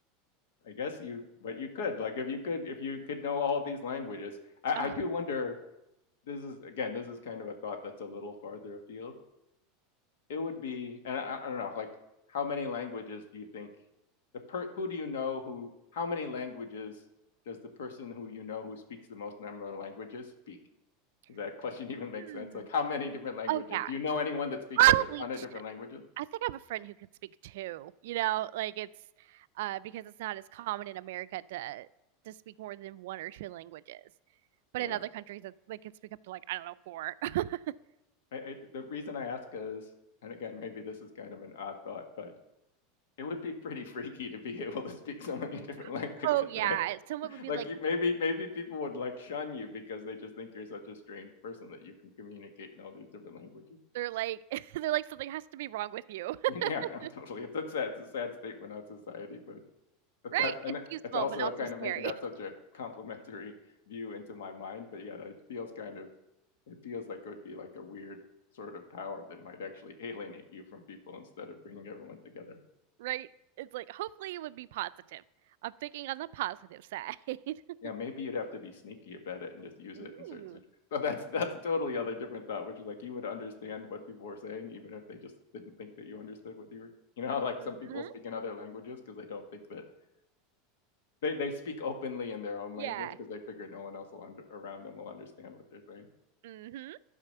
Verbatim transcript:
I guess you but you could, like, if you could if you could know all these languages I I do wonder this is again, this is kind of a thought that's a little farther afield. It would be and I I don't know, like, how many languages do you think the per who do you know who how many languages does the person who you know who speaks the most number of languages speak? Does that question even make sense? Like, how many different Oh, languages? yeah. Do you know anyone that speaks a Probably ton of different languages? I think I have a friend who could speak two, you know, like, it's, uh, because it's not as common in America to to speak more than one or two languages, but in Yeah. other countries, uh, they can speak up to, like, I don't know, four. I I the reason I ask is and again, maybe this is kind of an odd thought, but it would be pretty freaky to be able to speak so many different Oh, languages, right? yeah, someone would be like Like, maybe maybe people would, like, shun you because they just think you're such a strange person that you can communicate in all these different languages. they're like they're like, "Something has to be wrong with you." Yeah, totally, it's a sad it's a sad statement on society, but but Right, that and it's it it's useful, but also also kind of maybe scary. not such a complimentary view into my mind, but yeah, it feels kind of it feels like it would be like a weird sort of power that might actually alienate you from people instead of bringing everyone together. Right? It's like, hopefully, it would be positive. I'm thinking on the positive side. Yeah, maybe you'd have to be sneaky about it and just use it in certain Hmm. sit but that's that's a totally other different thought, which is like you would understand what people were saying even if they just didn't think that you understood what you were you know how, like, some people Mhm. speak in other languages 'cause they don't think that they they speak openly in their own language Yeah. 'cause they figure no one else will under around them will understand what they're saying. Mhm.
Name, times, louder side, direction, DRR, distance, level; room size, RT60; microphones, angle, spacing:
voice 1, 0.6-4.4 4.6-5.6 6.3-9.1 10.3-11.9 12.3-13.7 14.3-17.0 17.4-20.6 21.3-23.6 23.9-24.8 25.2-26.0 34.8-35.0 38.3-39.9 40.2-42.3 43.2-46.3 46.6-46.8 47.3-53.6 56.5-59.6 60.2-60.8 61.1-63.5 63.9-66.1 66.7-68.2 68.5-72.6 77.8-80.6 80.9-86.9 87.2-89.9 91.2-96.1, left 5 dB, 75° left, 5 dB, 1.7 m, -37 dB
voice 2, 22.2-22.7 23.5-23.9 24.8-25.4 26.2-27.1 27.4-28.9 29.2-31.9 32.3-34.1 34.7-35.9 36.3-37.6 46.2-47.6 53.9-56.7 57.0-57.1 60.3-60.5 60.9-61.5 61.8-62.1 73.0-73.3 73.6-75.2 75.6-77.6 80.0-80.6 87.6-88.1 92.8-93.2 96.4-97.0, right 16 dB, 70° right, 17 dB, 0.4 m, -34 dB
12.0 x 4.9 x 6.7 m, 0.88 s
hypercardioid pair, 100°, 0 cm